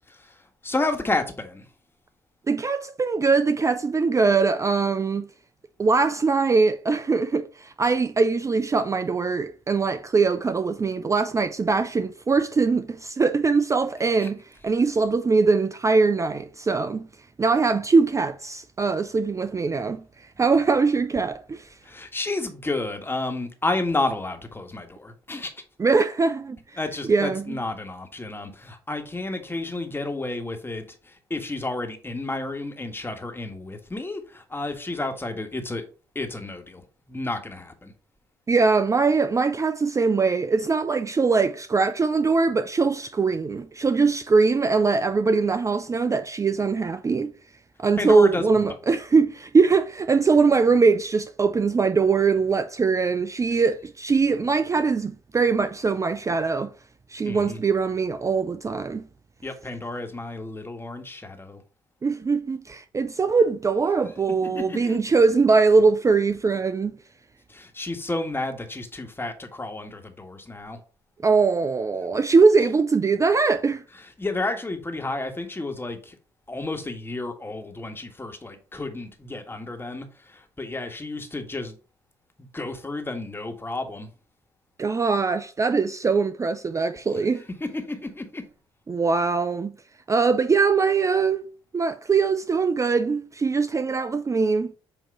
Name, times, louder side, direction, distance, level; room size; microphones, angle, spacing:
voice 1, 0.1-1.7 14.0-14.3 21.8-25.5 26.8-35.8 36.1-36.8 37.1-37.9 48.0-48.6 53.5-53.6 57.2-57.6 59.4-61.6 64.4-65.0 67.5-70.8 74.0-76.2 76.5-81.7 82.5-84.1 87.2-88.4, left 2 dB, 20° left, 1.5 m, -31 dB
voice 2, 2.5-5.3 5.8-14.4 14.6-17.1 17.4-20.0 20.4-21.7 25.8-26.6 27.1-27.6 38.5-47.3 47.8-56.7 57.1-59.0 62.0-66.9 71.2-73.8 84.8-87.4 88.9-89.7 90.1-91.4 91.7-94.7, right 4 dB, 25° right, 0.4 m, -22 dB
7.6 x 2.9 x 4.4 m
hypercardioid pair, 50°, 12 cm